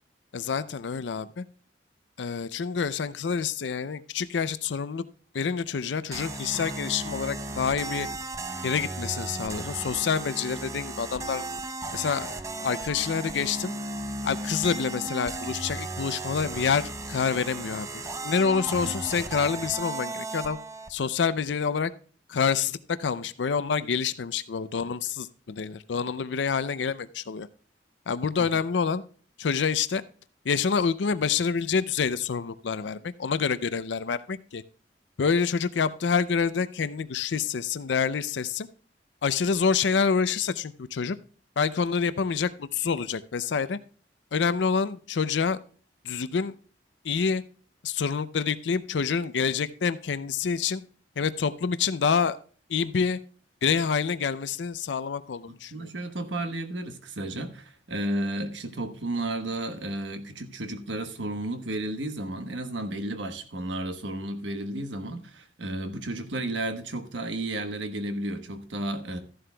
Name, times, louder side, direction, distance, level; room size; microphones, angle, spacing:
voice 1, 0.3-1.4 2.2-5.0 5.3-8.1 8.6-11.4 11.9-12.3 12.6-13.7 14.2-20.6 20.9-21.9 22.3-27.5 28.1-29.0 29.4-30.0 30.5-34.6 35.2-38.7 39.2-41.2 41.6-43.8 44.3-45.6 46.0-46.5 47.0-47.4 47.8-50.8 51.2-52.4 52.7-53.2 53.6-55.9, left 6 dB, 75° left, 0.5 m, -27 dB
sound 1, 6.1-20.9, right 2 dB, 15° right, 0.6 m, -35 dB
voice 2, 55.5-69.2, right 1 dB, 85° right, 1.2 m, -33 dB
14.0 x 11.0 x 2.3 m
head